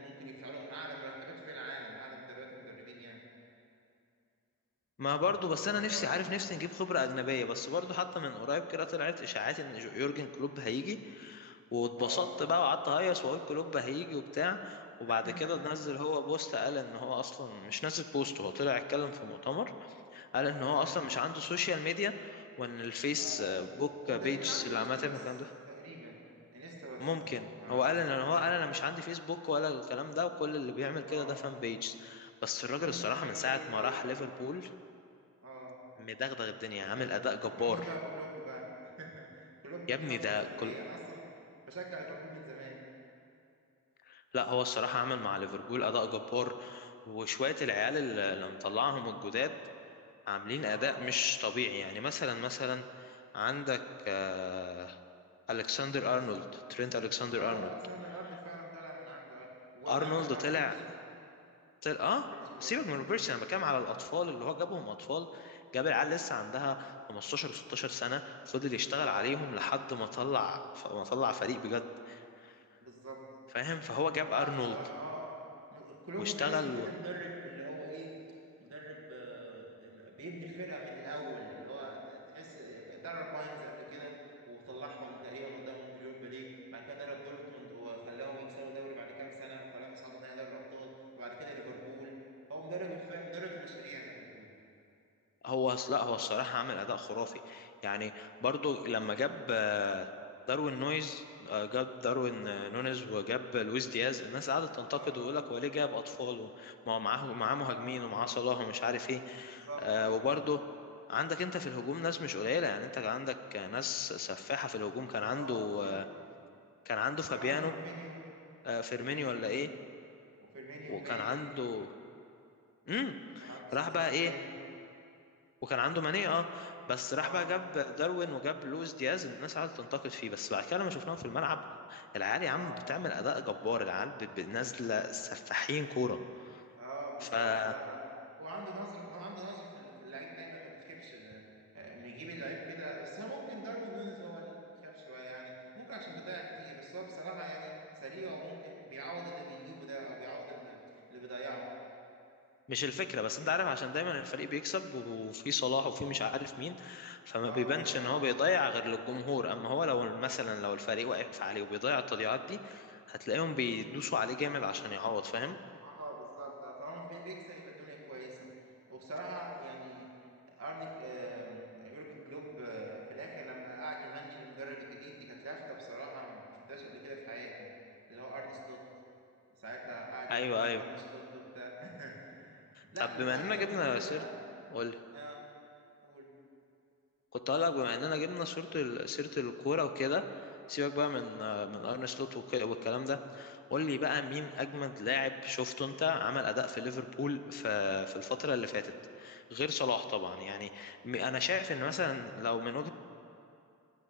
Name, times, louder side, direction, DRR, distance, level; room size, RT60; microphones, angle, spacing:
voice 1, 0.0-3.2 5.2-5.4 5.7-6.2 12.0-12.3 15.0-15.7 20.4-21.0 23.2-23.4 24.1-25.2 25.7-26.2 26.5-28.0 28.3-28.5 31.0-31.3 32.7-34.1 35.4-35.8 36.7-37.1 37.6-38.7 39.0-41.3 41.6-42.8 50.7-51.0 56.2-56.3 57.4-59.5 59.7-60.8 62.5-63.1 69.0-69.3 72.8-73.2 74.3-75.3 75.7-78.1 78.6-84.1 84.5-86.5 86.7-90.9 91.2-92.1 92.5-94.5 104.9-105.2 107.5-107.9 109.3-110.2 115.3-116.0 117.3-118.2 119.0-119.6 120.4-121.4 123.4-124.5 127.2-127.4 132.5-132.8 136.8-138.0 138.4-141.4 141.7-151.7 157.4-158.2 165.8-168.5 168.9-170.1 170.5-177.7 178.1-178.8 179.6-184.4 185.1-185.4 186.0-186.3 201.6-201.9, right 1 dB, 75° right, 0 dB, 1.8 m, -43 dB
voice 2, 5.0-19.7 20.1-25.5 27.0-34.7 36.0-37.8 39.9-40.8 44.1-49.6 50.3-55.0 55.5-57.7 59.9-60.7 61.8-62.3 62.6-72.5 73.5-74.8 76.2-76.9 95.4-100.1 100.5-110.6 111.1-116.1 116.9-117.7 118.6-119.7 120.9-121.9 122.9-124.3 125.6-131.6 131.9-136.2 136.5-136.6 137.3-137.7 152.7-165.6 180.3-180.8 183.2-184.2 184.7-185.0 187.3-198.9 199.2-202.9, left 6 dB, 40° left, 12 dB, 0.4 m, -34 dB
9.3 x 7.6 x 8.1 m, 2.5 s
head